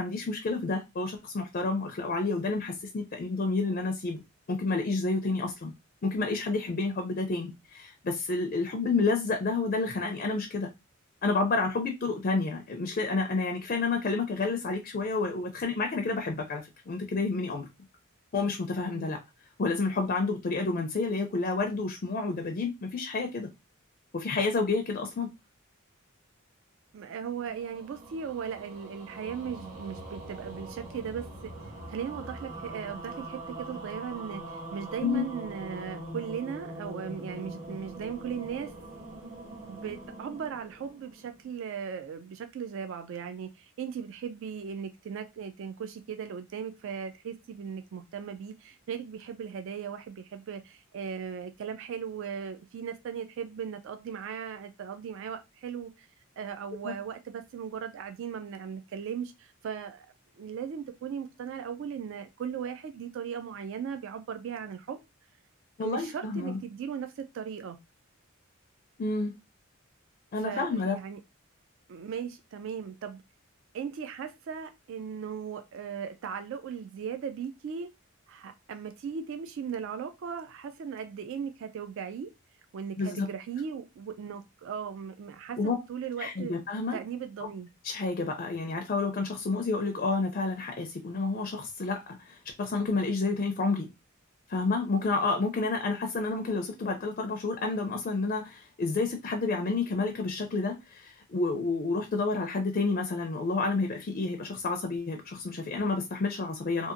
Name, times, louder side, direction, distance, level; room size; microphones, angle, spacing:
voice 1, 0.0-4.2 4.5-5.7 6.0-10.7 11.2-17.7 18.3-19.2 19.6-23.5 24.1-25.3 35.0-35.3 56.8-56.9 65.8-66.6 69.0-69.3 70.3-71.0 83.0-83.3 85.6-85.8 86.2-87.0 87.8-93.9 94.5-106.9, left 3 dB, 40° left, 0.4 m, -30 dB
voice 2, 26.9-31.5 31.9-38.7 39.7-56.1 56.4-60.1 60.4-65.0 65.8-67.8 70.4-71.2 71.9-73.2 73.7-77.9 78.3-82.3 82.7-86.5 86.9-87.7, right 7 dB, 60° right, 0.3 m, -37 dB
sound 1, 27.2-41.6, right 1 dB, 35° right, 1.1 m, -43 dB
2.7 x 2.4 x 2.5 m
head